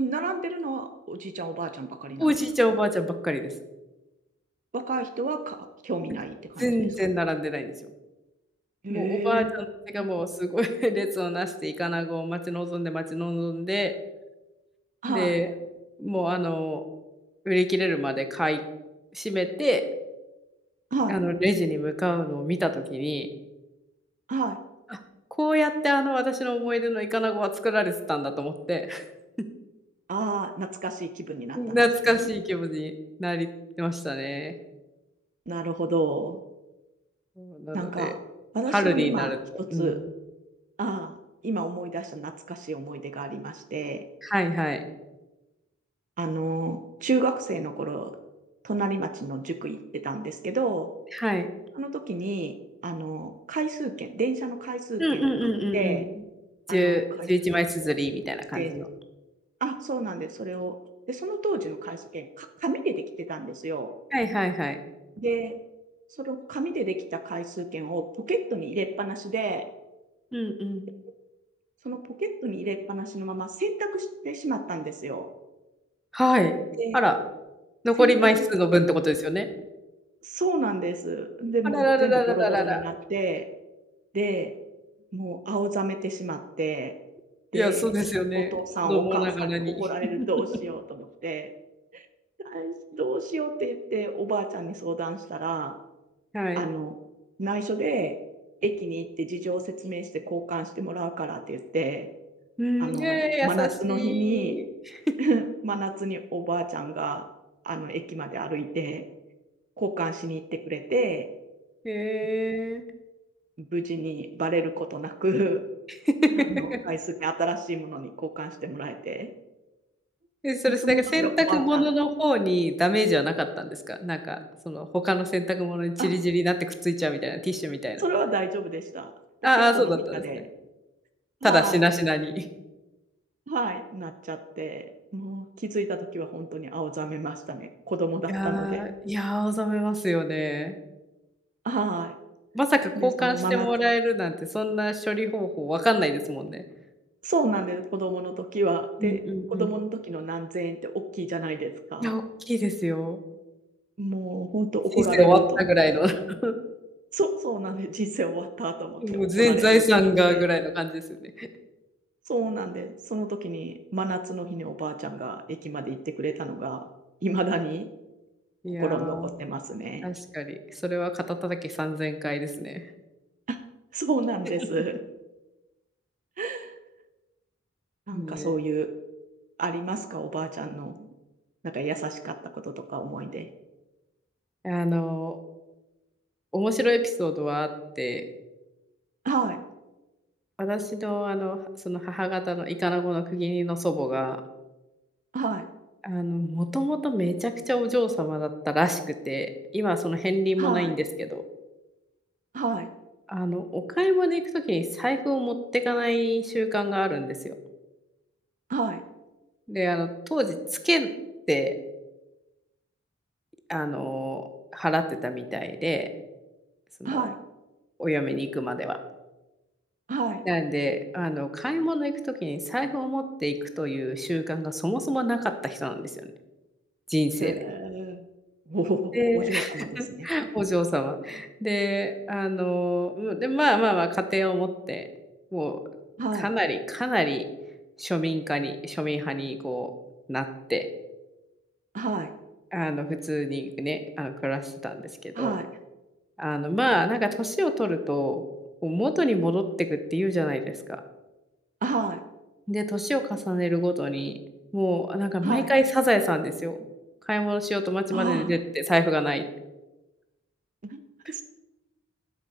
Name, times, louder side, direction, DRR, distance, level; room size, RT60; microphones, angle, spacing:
voice 1, 0.0-2.3 4.7-6.7 8.8-9.5 9.9-10.1 15.0-15.4 20.9-21.2 24.3-24.6 30.1-31.8 32.0-32.3 35.5-36.4 37.7-38.2 38.5-39.3 39.6-40.0 40.8-41.2 41.4-44.0 46.2-48.1 48.6-50.9 51.8-52.5 52.8-55.3 55.7-56.0 56.7-57.3 58.5-58.7 59.6-60.8 61.1-63.9 65.2-65.6 66.2-69.6 71.8-75.3 76.8-77.0 78.0-78.3 78.8-78.9 80.2-83.5 84.1-84.5 85.1-86.9 87.5-87.9 88.3-91.5 91.9-92.1 92.4-95.8 96.5-96.9 97.4-98.1 98.6-102.1 102.8-104.6 105.2-107.2 107.6-109.0 109.8-111.3 113.6-115.6 116.4-119.3 120.7-121.9 126.0-126.1 128.0-129.1 129.6-130.4 131.4-131.8 133.5-134.9 135.1-138.8 141.6-142.1 142.9-143.7 147.2-149.2 149.5-152.1 154.0-156.1 157.1-160.4 162.3-166.8 167.2-167.9 168.7-170.1 173.5-173.6 173.9-174.9 176.4-176.8 178.1-178.9 179.6-181.1 181.7-183.5 189.2-189.6 195.3-195.6 200.6-200.9 202.5-202.9 208.7-209.0 217.0-217.4 220.1-220.4 227.4-228.2 228.7-229.9 230.1-230.3 236.2-236.5 241.9-242.3 245.3-245.7 251.8-252.2 255.4-255.7 258.1-258.5 260.8-261.0 261.3-261.4, right 3 dB, 40° right, 10 dB, 0.6 m, -30 dB
voice 2, 2.2-3.5 6.1-6.2 6.6-7.7 8.9-14.0 15.1-15.5 16.0-16.8 17.4-18.6 19.1-19.9 21.1-23.3 25.4-29.0 31.5-32.9 33.2-33.5 33.8-34.5 37.4-38.1 38.7-39.4 39.7-40.0 44.2-44.8 51.1-51.5 55.0-56.0 56.7-58.9 64.1-64.8 70.3-70.9 76.1-76.6 76.9-77.2 77.8-79.5 81.7-82.8 87.5-88.5 88.8-89.8 90.2-90.3 96.3-96.6 102.6-104.7 105.1-105.2 111.8-112.8 116.1-116.8 120.4-124.4 124.7-128.0 129.4-130.4 131.4-132.5 138.3-140.7 142.5-146.6 149.0-149.7 152.0-153.2 154.9-156.6 159.0-161.5 168.6-169.3 170.0-170.6 170.8-172.8 178.1-178.5 184.6-185.4 186.5-188.2 190.6-191.6 191.8-194.4 196.0-201.4 203.3-207.5 209.7-210.6 210.8-211.1 211.5-211.8 213.7-214.4 214.7-216.1 217.0-217.2 218.0-219.0 220.5-226.1 227.1-227.5 229.1-235.0 235.5-235.8 236.4-237.4 238.0-239.9 240.3-240.9 242.7-245.0 245.2-245.5 246.4-248.4 248.8-250.8 252.7-254.3 254.7-256.8 257.3-259.4, equal, ahead, 7 dB, 0.8 m, -26 dB
12.0 x 6.6 x 4.8 m, 1.0 s
head